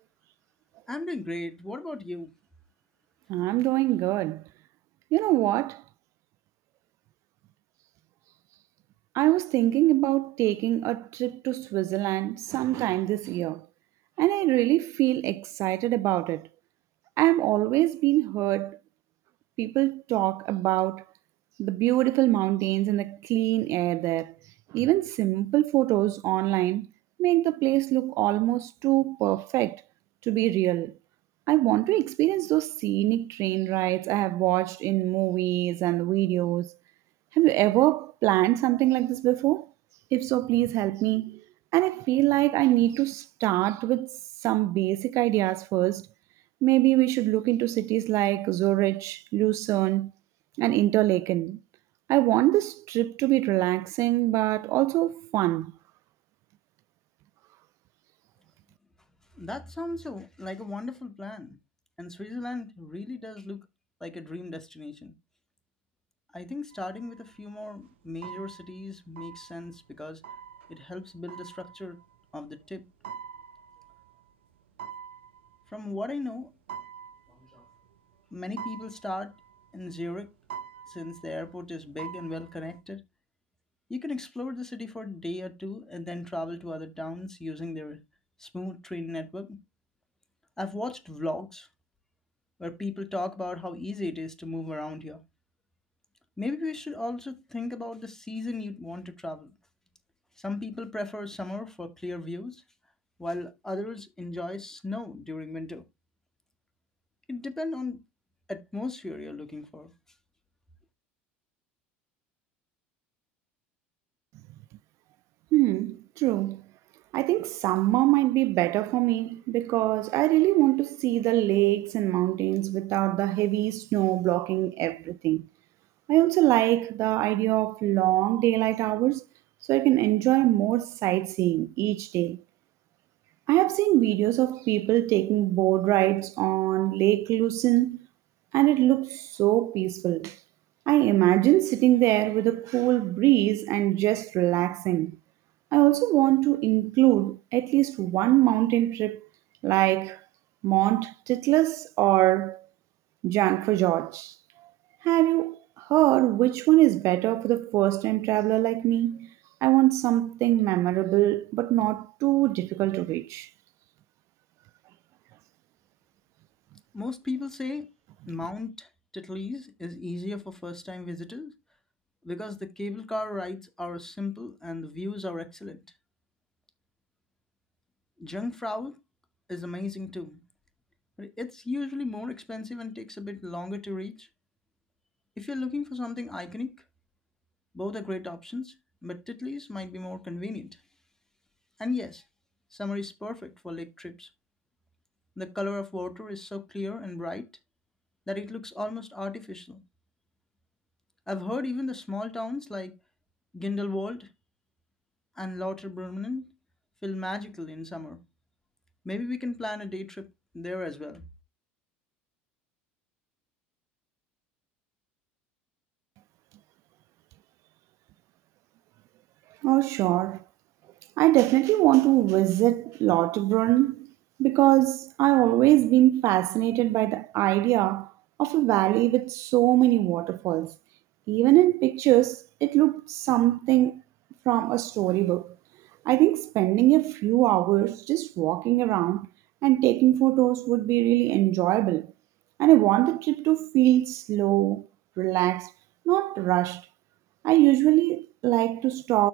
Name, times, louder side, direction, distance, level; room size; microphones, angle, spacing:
voice 1, 0.9-2.3 59.4-61.6 62.0-63.6 64.0-65.1 66.3-70.2 70.7-72.0 72.3-72.8 75.7-76.5 77.4-77.6 78.3-79.3 79.7-80.3 80.9-83.0 83.9-88.0 88.4-89.6 90.6-91.7 92.6-95.2 96.4-99.5 100.4-102.6 103.2-105.8 107.3-108.0 108.5-109.9 166.9-167.9 168.3-168.9 169.1-171.5 172.2-175.8 178.2-178.9 179.5-180.4 181.2-184.3 185.4-186.8 187.7-188.7 189.0-190.7 191.8-192.2 192.7-194.3 195.4-197.5 198.3-199.8 201.3-202.9 203.5-204.3 205.4-206.5 207.0-208.2 209.0-210.3 210.5-211.2, left 2 dB, 10° left, 2.2 m, -35 dB
voice 2, 3.3-4.4 5.1-5.8 9.1-13.6 14.2-16.5 17.2-18.8 19.6-21.0 21.6-24.3 24.7-26.9 27.2-29.8 30.2-30.9 31.5-36.7 37.3-39.7 40.1-41.4 41.7-44.2 44.4-46.1 46.6-50.1 50.6-51.6 52.1-55.7 115.5-116.6 117.1-125.4 126.1-129.2 129.7-132.4 133.5-138.0 138.5-140.4 140.9-145.1 145.7-149.2 149.6-150.2 150.6-152.6 153.2-154.4 155.0-159.3 159.6-163.5 219.6-220.4 221.2-224.1 224.4-228.1 228.4-230.7 231.3-234.0 234.5-235.5 236.1-239.3 239.6-242.1 242.6-244.9 245.2-245.7 246.1-246.8 247.4-249.3, right 16 dB, 55° right, 0.4 m, -23 dB
sound 1, 66.7-67.6 68.2-68.8 69.2-69.8 70.2-72.1 73.0-74.3 74.8-75.7 76.7-78.0 78.6-80.1 80.5-81.5 82.0-82.8, right 8 dB, 80° right, 1.2 m, -44 dB
12.5 x 4.4 x 3.4 m
hypercardioid pair, 75°, 6 cm